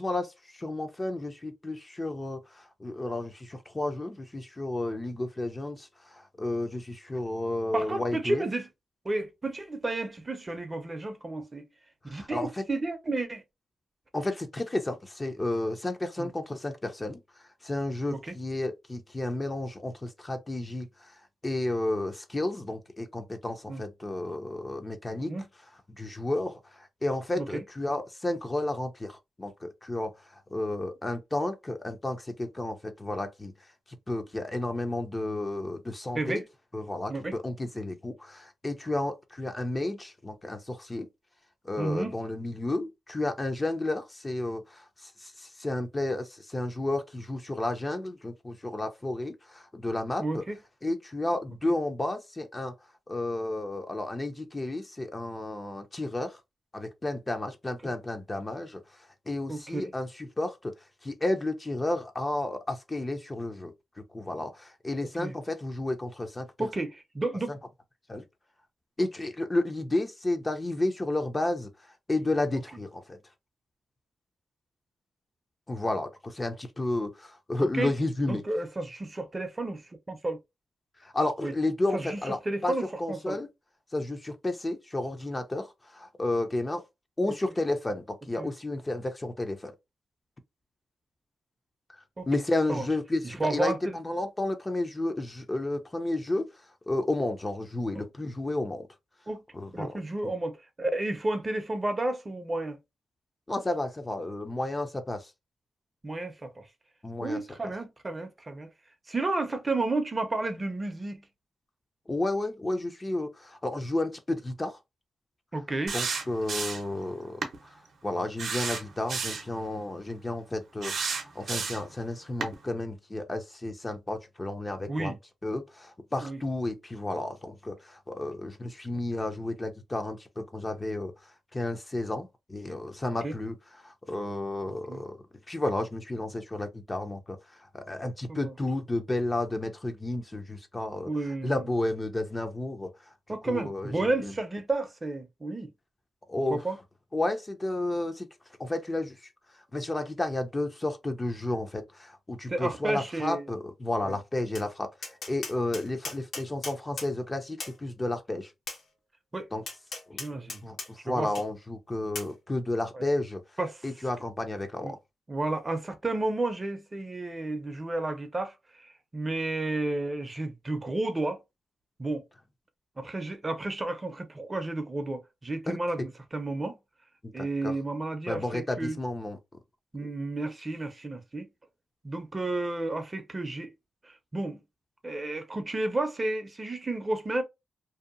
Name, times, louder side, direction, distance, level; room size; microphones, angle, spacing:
voice 1, 0.0-8.4 12.1-12.6 14.1-17.2 17.6-25.3 25.9-33.5 33.9-36.4 36.7-41.1 41.6-50.4 50.8-52.7 53.1-56.4 56.7-60.7 61.0-66.7 67.5-67.6 68.1-68.2 69.0-73.2 75.7-78.4 81.0-82.7 83.0-83.5 83.9-86.8 87.2-89.7 91.9-98.9 99.5-100.3 103.5-105.3 107.0-107.7 112.1-114.8 115.9-125.2 125.4-135.2 135.5-141.1 141.4-142.9 143.5-144.3 146.3-146.6 147.1-148.3 148.6-149.3 149.7-158.5 159.5-159.6 160.1-160.2 160.6-163.4 163.8-165.0 175.7-175.8 177.2-177.8 178.3-179.4, left 2 dB, 20° left, 0.4 m, -32 dB
voice 2, 7.7-8.7 9.0-11.7 12.0-13.4 16.2-16.3 18.3-18.4 23.7-23.8 25.2-25.4 27.4-27.6 36.1-36.4 37.1-37.3 41.8-42.1 50.2-50.6 57.8-57.9 59.5-59.9 65.2-65.3 66.6-67.5 77.7-77.9 78.2-79.8 80.1-80.4 81.4-81.5 81.9-82.2 82.5-83.4 88.4-88.5 92.2-92.3 92.7-92.9 93.4-94.0 97.9-98.1 99.3-99.4 99.7-102.8 106.0-106.7 107.2-108.7 109.1-111.2 115.5-116.0 124.9-125.1 126.2-126.4 133.2-133.3 134.9-135.0 138.3-138.5 141.1-141.6 143.3-145.7 146.5-146.8 152.5-153.5 154.0-154.2 159.3-159.5 160.1-160.6 161.0-161.3 162.9-163.0 163.6-163.8 164.8-164.9 165.3-171.4 172.0-172.2 173.0-176.8 177.3-179.0 179.9-181.5 182.0-183.7 184.0-184.6 185.0-187.4, right 2 dB, 25° right, 0.5 m, -32 dB
sound 1, 115.9-116.9 117.4-117.6 118.4-119.5 120.8-121.9 122.4-122.5, right 5 dB, 65° right, 0.6 m, -32 dB
Tap, 154.5-154.7 155.0-157.1 157.6-157.8 158.7-158.8 159.7-160.9 161.3-161.4 162.1-162.3, left 3 dB, 80° left, 0.9 m, -37 dB
2.7 x 2.2 x 2.4 m
cardioid pair, 105°, 0 cm